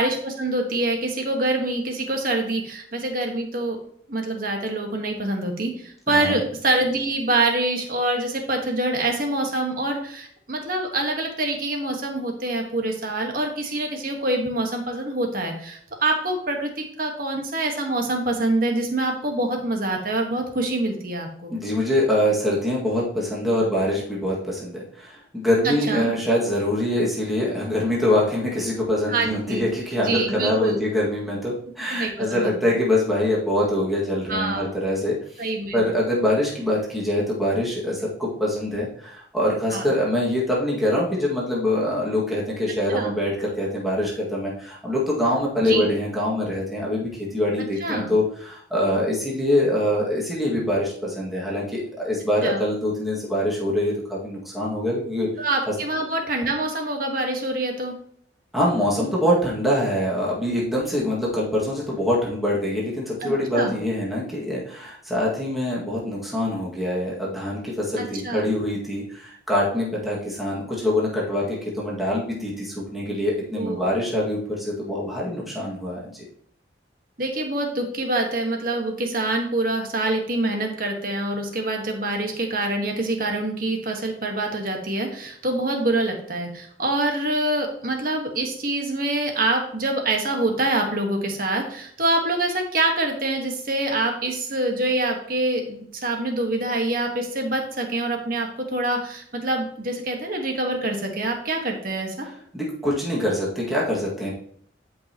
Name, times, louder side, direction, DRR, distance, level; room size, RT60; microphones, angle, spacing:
voice 1, 0.0-3.8 4.1-21.5 25.6-26.1 29.1-29.7 30.0-30.8 31.9-32.4 34.3-34.7 35.4-35.8 39.7-39.9 42.9-43.1 45.6-45.9 47.8-48.1 52.4-52.6 55.4-57.9 63.2-63.7 68.0-68.5 73.6-73.9 77.2-102.3, right 2 dB, 50° right, 2 dB, 1.5 m, -25 dB
voice 2, 6.1-6.4 21.5-55.7 58.5-76.1 102.2-104.3, left 1 dB, ahead, -6 dB, 2.0 m, -24 dB
11.5 x 5.5 x 3.0 m, 0.63 s
head